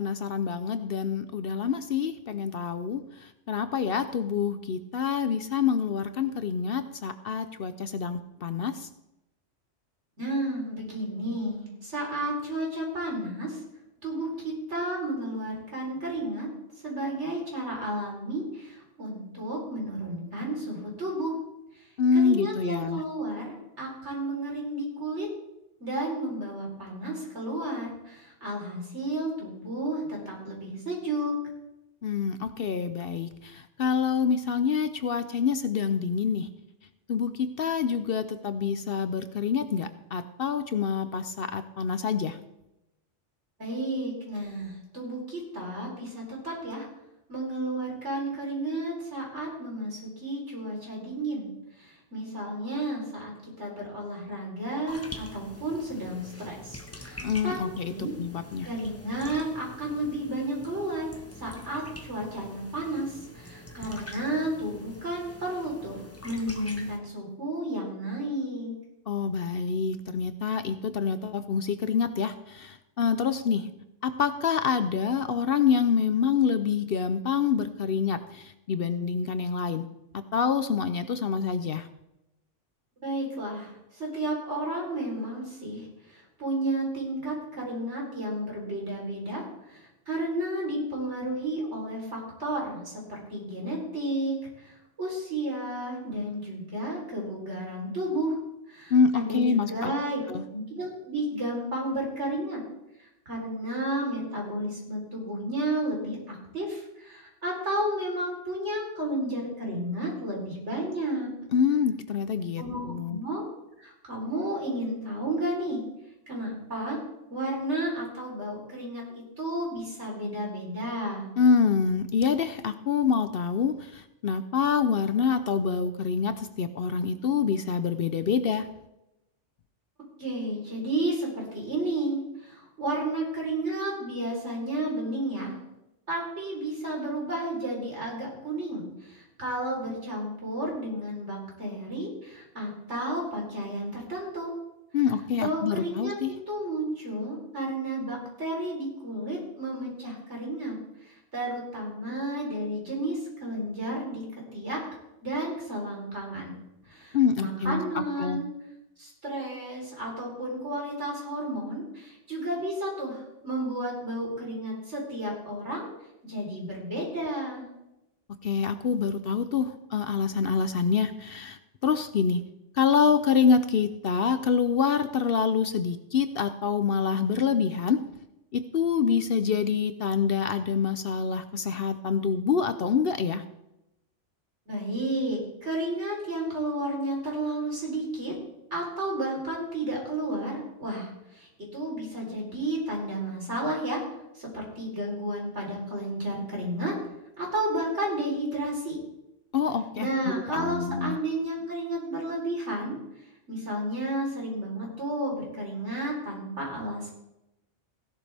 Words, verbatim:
Penasaran banget dan udah lama sih pengen tahu kenapa ya tubuh kita bisa mengeluarkan keringat saat cuaca sedang panas? Nah, begini, saat cuaca panas, tubuh kita mengeluarkan keringat sebagai cara alami untuk menurunkan suhu tubuh. Hmm, Keringat gitu ya. yang keluar akan mengering di kulit dan membawa panas keluar. Alhasil, tubuh tetap lebih sejuk. Hmm, oke, baik. Kalau misalnya cuacanya sedang dingin nih, tubuh kita juga tetap bisa berkeringat nggak? Atau cuma pas saat panas saja? Baik, nah tubuh kita bisa tetap ya mengeluarkan keringat saat memasuki cuaca dingin. Misalnya saat kita berolahraga ataupun sedang stres. Hmm, oke, itu Tapi penyebabnya. keringat akan lebih banyak keluar saat cuacanya panas. Karena tubuh kan perlu tuh mendinginkan suhu yang naik. Oh, baik. Ternyata itu ternyata fungsi keringat ya. Eee, terus nih, apakah ada orang yang memang lebih gampang berkeringat dibandingkan yang lain? Atau semuanya itu sama saja? Baiklah, setiap orang memang sih punya tingkat keringat yang berbeda-beda karena dipengaruhi oleh faktor seperti genetik, usia, dan juga kebugaran tubuh. Mmm, Ada oke, masuk juga akal. yang mungkin lebih gampang berkeringat karena metabolisme tubuhnya lebih aktif atau memang punya kelenjar keringat lebih banyak. Mmm, ternyata gitu. Ngomong-ngomong, kamu ingin tahu nggak nih, kenapa warna atau bau keringat itu bisa beda-beda? Mmm, iya deh, aku mau tahu kenapa warna atau bau keringat setiap orang itu bisa berbeda-beda? Oke, jadi seperti ini. Warna keringat biasanya bening ya, tapi bisa berubah jadi agak kuning kalau bercampur dengan bakteri atau pakaian tertentu. Mmm, oke, aku Bau baru tahu keringat sih. itu muncul karena bakteri di kulit memecah keringat, terutama dari jenis kelenjar di ketiak dan selangkangan. Mmm, oke, masuk akal. Makanan, stres, ataupun kualitas hormon juga bisa tuh membuat bau keringat setiap orang jadi berbeda. Oke, aku baru tahu tuh, eee, alasan-alasannya. Terus gini, kalau keringat kita keluar terlalu sedikit atau malah berlebihan, itu bisa jadi tanda ada masalah kesehatan tubuh atau enggak ya? Baik, keringat yang keluarnya terlalu sedikit atau bahkan tidak keluar, wah, itu bisa jadi tanda masalah ya, seperti gangguan pada kelenjar keringat atau bahkan dehidrasi. Oh, oke, aku Nah, baru tahu. kalau seandainya keringat berlebihan, misalnya sering banget tuh berkeringat tanpa alasan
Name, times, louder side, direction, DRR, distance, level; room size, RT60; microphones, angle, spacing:
voice 1, 0.0-8.9 22.0-23.0 32.0-36.5 37.1-42.4 57.2-58.7 69.1-73.7 74.0-79.8 80.1-81.9 98.9-99.9 100.3-100.4 111.5-113.2 121.4-128.7 144.9-146.3 157.1-158.4 168.4-172.4 172.8-178.1 178.5-183.4 199.5-200.1 200.5-201.2, left 6 dB, 60° left, 11 dB, 0.8 m, -26 dB
voice 2, 10.2-13.6 14.0-16.5 16.8-21.3 21.8-21.9 22.1-25.3 25.8-31.3 43.6-46.9 47.3-51.5 51.8-53.3 53.6-57.6 57.9-58.2 58.6-61.1 61.4-68.8 83.0-89.4 89.7-98.4 98.7-100.2 100.5-102.6 103.0-111.3 112.6-113.4 113.8-115.8 116.3-117.0 117.3-121.3 130.2-135.5 136.1-144.5 145.3-150.8 151.0-154.2 154.5-154.8 155.2-156.5 156.9-158.5 159.0-165.9 166.2-167.7 184.7-188.3 188.7-194.0 194.3-196.9 197.4-199.0 200.0-203.0 203.5-207.1, right 1 dB, 70° right, -2 dB, 4.1 m, -32 dB
sound 1, 54.9-67.0, left 1 dB, 10° left, 1.2 m, -45 dB
16.0 x 11.5 x 3.4 m, 0.89 s
omnidirectional pair, 1.2 m